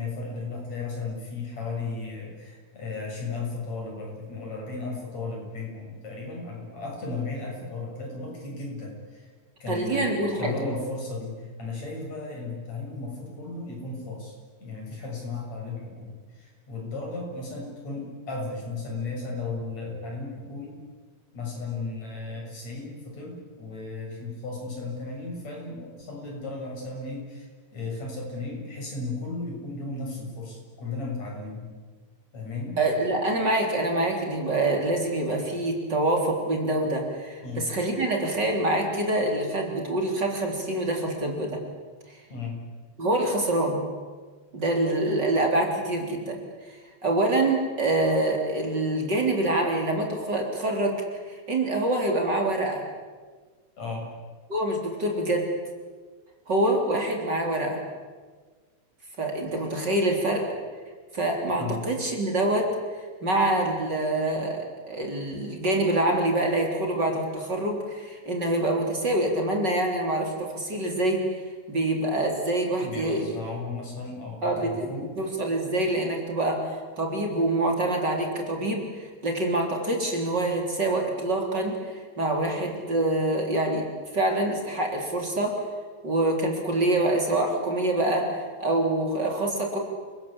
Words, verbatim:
الفرق بين هتلاقي مثلا في حوالي آه، عشرين ألف طالب ولا ولا أربعين ألف طالب بينهم تقريبا، أكتر من أربعين ألف طالب، تلاقي طلاب كتير جدا. كان خلينا نقول يطلع لهم حاجة. الفرصة دي. أنا شايف بقى إن التعليم المفروض كله يكون خاص، يعني مفيش حاجة اسمها تعليم حكومي. والدرجة مثلا تكون افريج، مثلا اللي هي مثلا لو التعليم الحكومي مثلا آه، تسعين في طب والخاص مثلا ثمانين، فنخلي الدرجة مثلا إيه آه، خمسة وثمانين، بحيث إن كله يكون لهم نفس الفرصة، كلنا متعلمين. فاهمين؟ أه، لا، انا معاك انا معاك ان يبقى لازم يبقى في توافق بين ده وده. بس مم. خلينا نتخيل معاك كده، اللي خد بتقول خد خمسين ودخل طب ده، مم. هو اللي خسران. ده ل- لأبعاد كتير جدا. أولا، آه، الجانب العملي لما تخ- تخرج، إن هو هيبقى معاه ورقة. اه. هو مش دكتور بجد، هو واحد معاه ورقة. فأنت متخيل الفرق. فما مم. أعتقدش إن دوت مع ال- الجانب العملي بقى اللي هيدخله بعد التخرج إنه يبقى متساوي. أتمنى يعني، أنا معرفش تفاصيل إزاي بيبقى، إزاي الواحد بيوزعوهم مثلا أو اه بت- بتعرفوا؟ بتوصل ازاي لانك تبقى طبيب ومعتمد عليك كطبيب. لكن ما اعتقدش ان هو يتساوى اطلاقا مع واحد آه، يعني فعلا استحق الفرصة، وكان في كلية بقى سواء حكومية بقى او خاصة.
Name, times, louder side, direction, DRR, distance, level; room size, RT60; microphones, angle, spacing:
voice 1, 0.0-9.3 9.6-20.8 21.3-31.7 32.3-32.8 37.4-37.7 42.3-42.6 53.8-54.1 61.6-61.8 72.8-75.1, left 3 dB, 65° left, -1 dB, 8.6 m, -35 dB
voice 2, 9.7-10.5 32.8-37.4 37.7-41.6 42.1-42.2 43.0-43.9 44.5-46.4 47.0-52.8 54.5-55.5 56.5-57.8 59.2-60.5 61.1-62.7 63.2-71.2 71.7-73.3 74.4-83.9 84.1-85.6 86.0-89.8, right 1 dB, 35° right, 1 dB, 4.2 m, -26 dB
29.0 x 20.0 x 8.9 m, 1.5 s
omnidirectional pair, 3.3 m